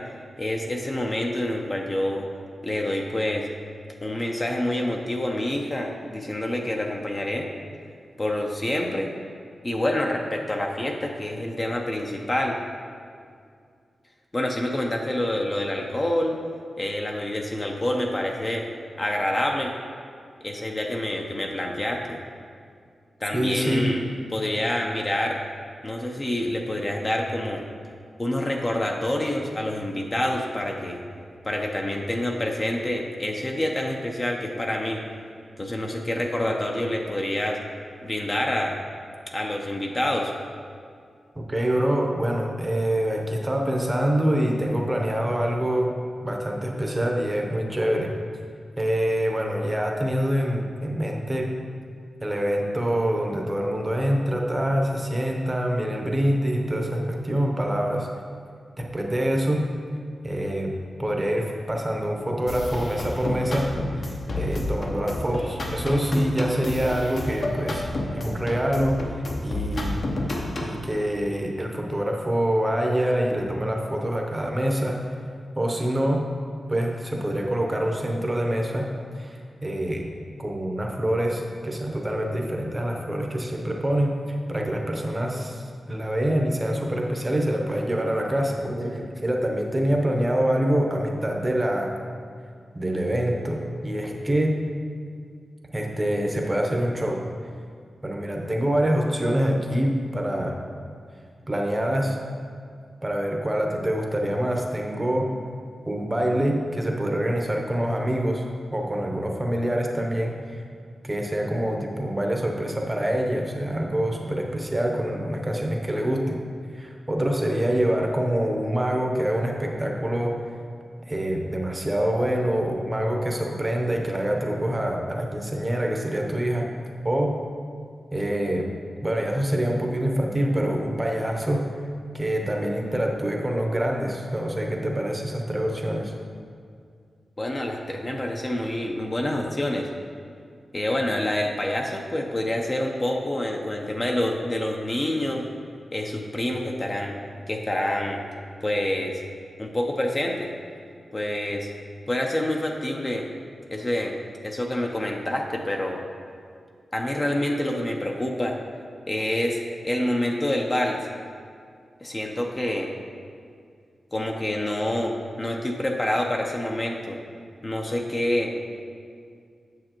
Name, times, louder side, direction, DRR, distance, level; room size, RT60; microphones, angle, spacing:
voice 1, 0.4-2.2 2.6-3.5 4.0-7.5 8.2-9.1 9.6-12.6 14.3-16.4 16.8-18.7 19.0-19.7 20.4-22.2 23.2-24.0 24.3-25.4 25.8-27.7 28.2-31.0 31.4-35.0 35.6-37.6 38.0-38.8 39.3-40.3 137.4-139.9 140.7-145.5 145.9-147.2 147.5-148.2 148.6-149.2 149.6-150.5 151.1-151.7 152.1-153.2 153.7-154.1 154.4-156.0 156.9-158.6 159.1-161.0 162.0-162.9 164.1-167.2 167.6-168.5, left 1 dB, 25° left, 1 dB, 0.5 m, -27 dB
voice 2, 23.3-23.9 41.4-45.9 46.2-48.1 48.8-51.5 52.2-58.1 58.8-59.7 60.2-60.7 61.0-63.7 64.1-70.0 70.6-75.0 75.6-76.2 76.7-78.9 79.1-80.1 80.4-91.9 92.7-94.6 95.7-97.2 98.0-100.6 101.5-102.2 103.0-105.3 105.9-108.4 108.7-110.6 111.0-116.4 116.7-120.4 121.1-126.7 127.0-127.4 128.1-128.7 129.0-131.7 132.1-136.1, right 1 dB, 15° right, 1 dB, 0.7 m, -25 dB
sound 1, 62.5-70.8, left 1 dB, 50° left, 0.8 m, -30 dB
8.8 x 7.0 x 3.0 m, 2.2 s
wide cardioid pair, 135°, 0 cm